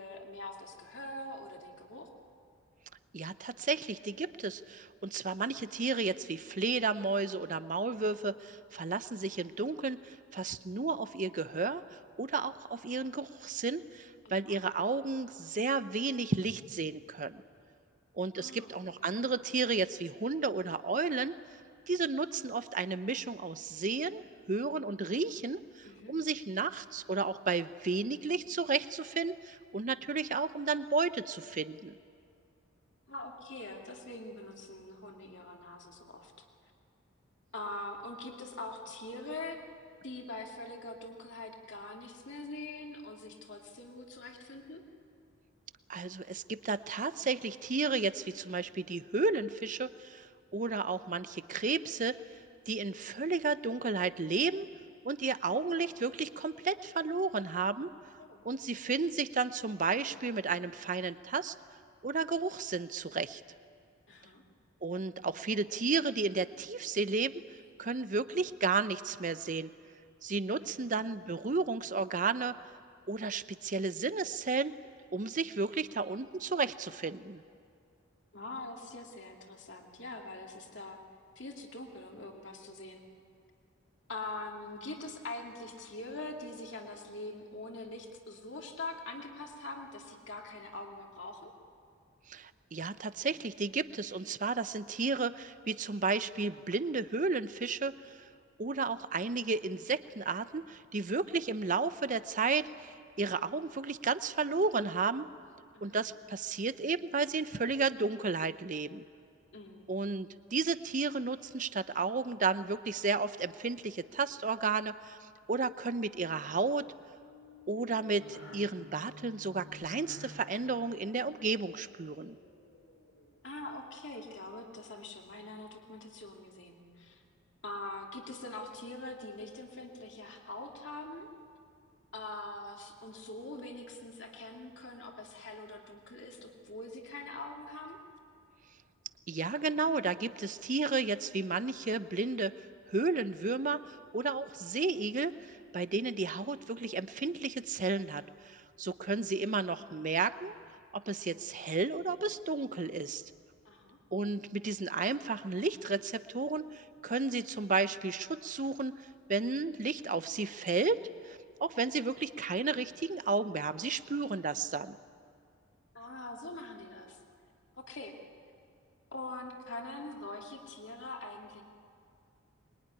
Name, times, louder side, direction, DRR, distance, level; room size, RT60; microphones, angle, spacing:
voice 1, 0.0-2.1 14.2-14.6 18.3-18.8 25.8-26.2 33.1-36.4 37.5-39.6 40.0-44.8 58.2-58.4 64.1-64.4 70.6-70.9 78.3-81.0 81.4-83.0 84.1-91.5 105.7-106.0 109.5-109.9 123.4-127.2 127.6-131.3 132.1-138.0 153.6-154.0 165.9-167.2 167.7-168.1 169.1-171.6, left 2 dB, 60° left, 2 dB, 2.6 m, -43 dB
voice 2, 3.1-17.4 18.2-21.3 21.9-31.9 45.9-52.2 52.7-54.7 55.0-57.9 58.4-61.5 62.0-63.4 64.8-67.4 67.8-69.7 70.2-72.5 73.1-74.7 75.1-77.4 92.3-98.2 98.6-102.9 103.2-105.3 105.8-109.0 109.9-115.2 115.5-116.9 117.7-122.4 139.3-142.5 142.9-150.5 151.1-153.2 154.1-159.0 159.3-161.0 161.2-165.0, right 4 dB, 40° right, 14 dB, 0.6 m, -33 dB
sound 1, 117.1-123.5, left 3 dB, 80° left, 3.5 m, -53 dB
25.0 x 22.0 x 9.8 m, 2.4 s
head